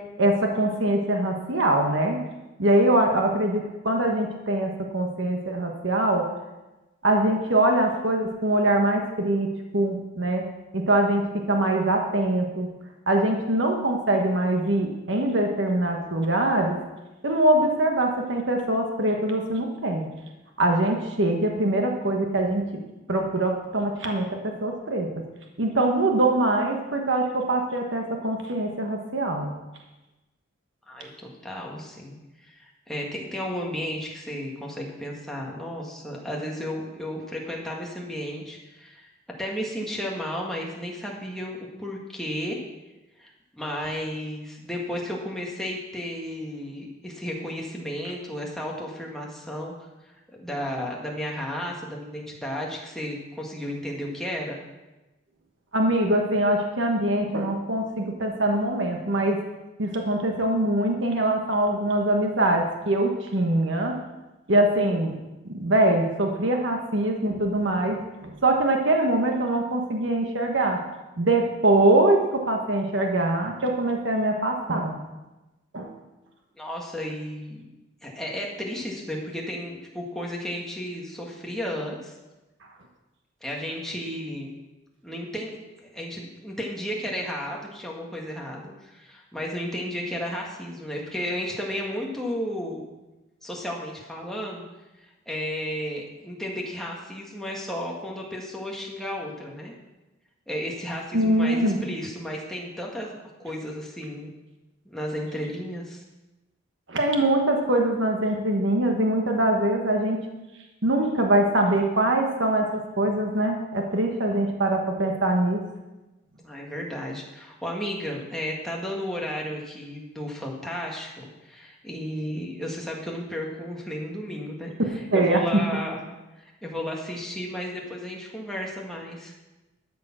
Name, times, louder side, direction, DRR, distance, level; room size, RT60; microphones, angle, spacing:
voice 1, 0.2-2.2 2.6-6.2 7.0-9.5 9.7-10.4 10.7-12.7 13.1-16.7 17.2-20.1 20.6-22.6 23.1-24.3 24.6-25.1 25.6-29.5 55.7-59.4 59.8-63.9 64.5-65.1 65.4-70.8 71.2-75.0 75.7-75.9 101.1-101.8 106.9-110.2 110.8-115.6 124.9-125.4, right 1 dB, 70° right, 2 dB, 1.3 m, -23 dB
voice 2, 30.9-39.1 39.4-42.6 43.2-49.7 50.0-50.1 50.4-54.6 76.6-77.7 78.0-82.1 83.4-84.5 85.0-92.9 93.4-94.6 95.3-99.7 100.5-104.3 104.9-106.0 116.4-126.0 126.4-129.3, equal, ahead, -2 dB, 1.9 m, -33 dB
13.0 x 6.9 x 6.2 m, 1.1 s
head